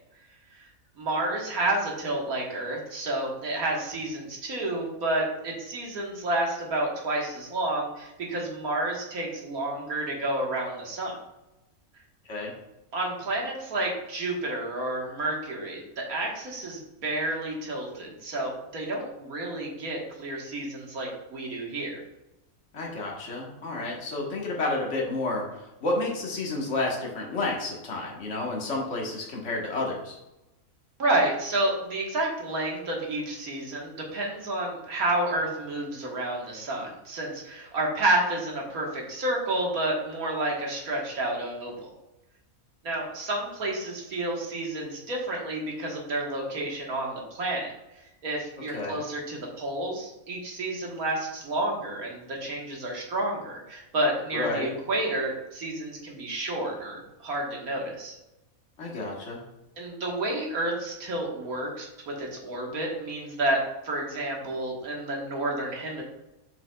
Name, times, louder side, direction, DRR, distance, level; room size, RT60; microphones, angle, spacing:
voice 1, 1.0-11.2 12.9-22.0 31.0-41.9 42.8-47.7 48.2-58.2 59.8-66.0, right 1 dB, 85° right, -1 dB, 2.0 m, -30 dB
voice 2, 22.7-30.2 48.7-49.0 54.3-54.7 58.8-59.4, left 2 dB, 55° left, -2 dB, 1.7 m, -30 dB
7.1 x 6.1 x 2.3 m, 0.94 s
omnidirectional pair, 1.5 m